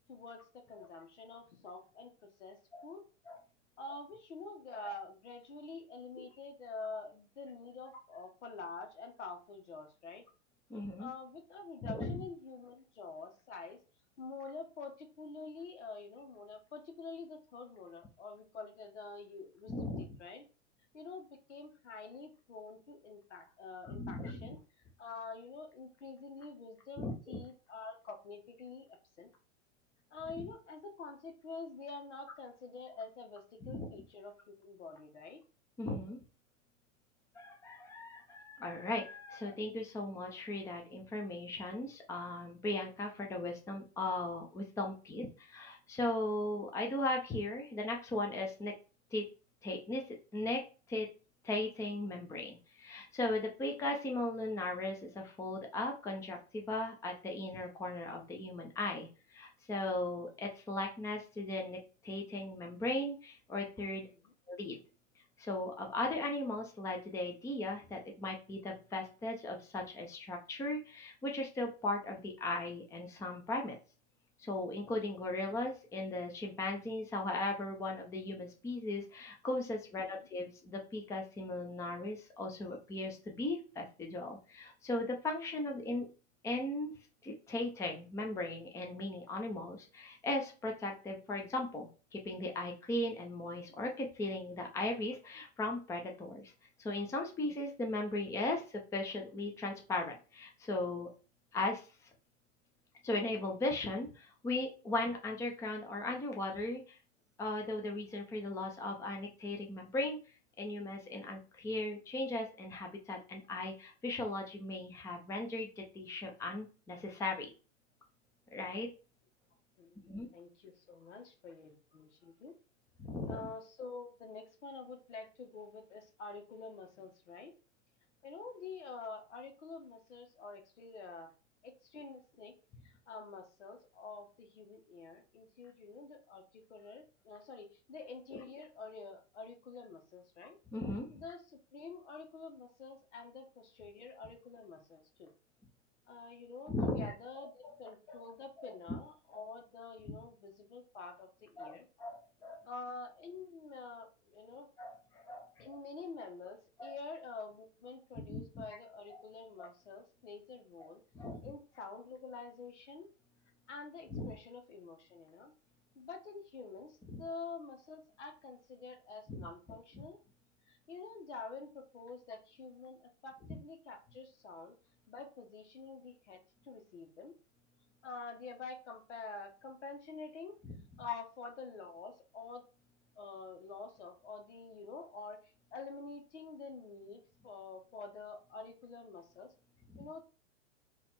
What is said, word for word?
towards the consumption of soft and processed food, uh, which you know uh, gradually eliminated uh, the need of uh, for large and powerful jaws, right? Mm-hmm. Uh, with a reduction in human jaw size, molar particularly, uh, you know, molar, particularly the third molar, or we call it as a u- recipient, right? You know, became highly prone to impact, uh, impaction. Uh, you know, increasingly, wisdom teeth are cognitively absent. Uh, you know, as a consequence, they are not considered as a vestigial feature of human body, right? Mm-hmm. All right. So thank you so much for that information, um, Priyanka, for the wisdom, uh, wisdom teeth. So I do have here the next one is nictitating nictitating membrane. So the plica semilunaris is a fold-up conjunctiva at the inner corner of the human eye. So its likeness to the nictitating membrane or third lid. So of other animals led to the idea that it might be the vestige of such a structure, which is still part of the eye in some primates. So including gorillas and the chimpanzees, however, one of the human species, Cosa's relatives, the Pica similaris, also appears to be vestigial. So the function of in instating membrane in many animals is protective, for example, keeping the eye clean and moist or concealing the iris from predators. So in some species, the membrane is sufficiently transparent. So as to enable vision, we when underground or underwater, uh, though the reason for the loss of annectating membrane in humans in unclear changes in habitat and eye physiology may have rendered the tissue unnecessary, right? Mhm. Mhm. Thank you so much for your information too. Uh, so the next one I would like to go with is auricular muscles, right? You know, the uh, auricular muscles or extra, uh, extrinsic uh, muscles of the human ear include, you know, the articular, uh, sorry, the anterior auri- auricular muscles, right? Mm-hmm. The supreme auricular muscles and the posterior auricular muscles too. Uh, you know, together they control the pinna or the, you know, visible part of the ear. Uh, in, uh, you know, in many mammals, air uh, movement produced by the auricular muscles plays a role in sound localization and the expression of emotion, you know. But in humans, the muscles are considered as non-functional. You know, Darwin proposed that human effectively captures sound by positioning the head to receive them, uh, thereby compa- compensating uh, for the loss or uh, loss of or the you know or eliminating the needs for for the auricular muscles, you know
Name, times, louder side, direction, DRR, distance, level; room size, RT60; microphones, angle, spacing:
voice 1, 0.1-3.0 3.8-10.2 11.0-13.8 14.2-20.5 20.9-24.6 25.0-29.3 30.1-34.3 34.6-35.4 53.7-53.8 64.1-64.3 79.9-80.3 119.8-122.6 123.3-127.5 128.2-131.3 131.6-132.5 132.8-140.6 141.1-145.3 146.1-151.9 152.6-154.7 155.6-161.0 161.4-163.1 163.7-165.5 165.9-170.2 170.7-174.8 175.1-177.3 178.0-180.6 181.0-182.6 183.2-189.5 190.0-190.2, left 4 dB, 75° left, 4 dB, 1.5 m, -48 dB
voice 2, 10.7-11.1 11.9-12.2 19.7-20.0 23.8-24.5 27.0-27.4 33.6-33.9 35.8-36.2 37.3-48.7 49.1-49.3 49.6-50.6 50.9-51.1 51.4-64.1 64.5-64.8 65.4-73.8 74.4-86.1 86.4-86.9 87.2-96.5 96.8-101.1 101.5-101.9 103.0-107.0 107.4-110.2 110.6-117.5 118.5-118.9 120.1-120.3 123.0-123.4 140.7-141.1 146.7-147.1 147.6-147.7 148.1-148.2 151.6-152.6 154.8-155.5 156.8-156.9 158.3-158.4 159.6-159.7 161.1-161.5 164.1-164.3 169.3-169.5 169.9-170.0 181.0-181.1, left 2 dB, 10° left, 2 dB, 0.6 m, -38 dB
4.1 x 3.0 x 4.1 m, 0.35 s
hypercardioid pair, 130°, 36 cm